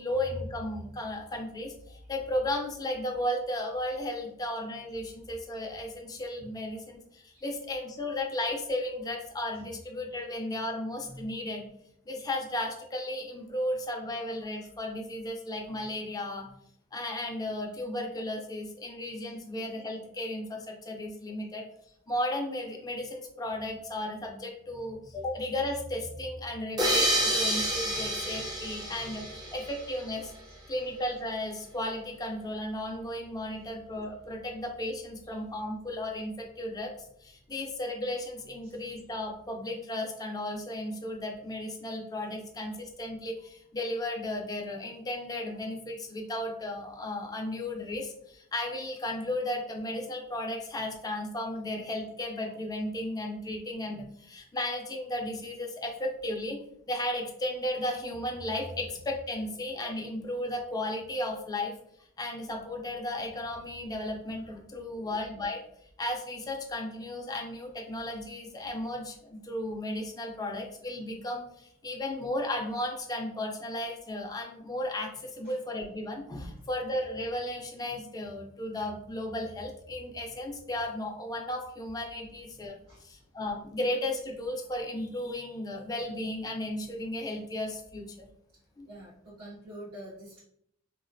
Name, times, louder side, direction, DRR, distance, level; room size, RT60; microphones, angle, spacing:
voice 1, 0.0-11.7 12.1-16.5 16.9-21.6 22.1-30.3 30.7-36.9 37.2-56.6 56.9-61.8 62.2-65.6 66.0-88.3 88.8-88.9, left 1 dB, 15° left, 1 dB, 0.4 m, -34 dB
sound 1, 26.8-30.1, right 1 dB, 20° right, 0.7 m, -29 dB
voice 2, 88.9-90.4, right 1 dB, 80° right, -13 dB, 1.3 m, -47 dB
3.0 x 2.3 x 2.5 m, 0.71 s
head